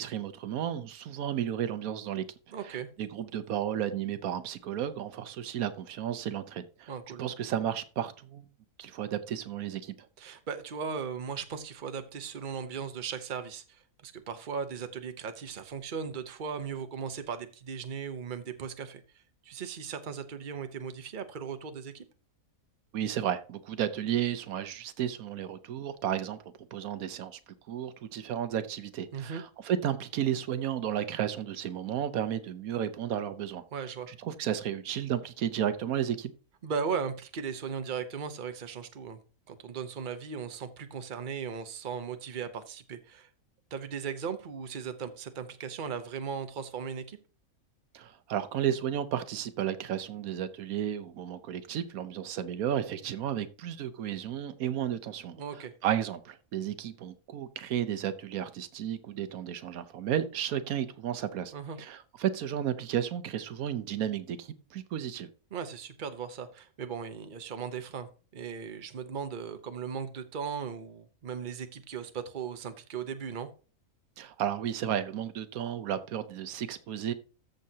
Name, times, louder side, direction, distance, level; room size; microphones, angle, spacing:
voice 1, 0.0-2.2 2.6-6.9 7.2-8.4 8.8-10.1 22.9-26.4 26.7-27.4 27.7-33.6 34.1-36.3 47.9-61.5 61.8-65.3 74.2-77.1, right 10 dB, 85° right, 1.2 m, -33 dB
voice 2, 2.5-2.9 6.9-7.2 10.2-19.0 19.4-22.0 29.1-29.4 33.7-34.1 36.6-39.2 39.5-43.3 43.7-47.2 55.4-55.7 61.5-61.8 65.5-73.5, right 6 dB, 40° right, 0.9 m, -37 dB
13.5 x 6.5 x 2.8 m
omnidirectional pair, 1.5 m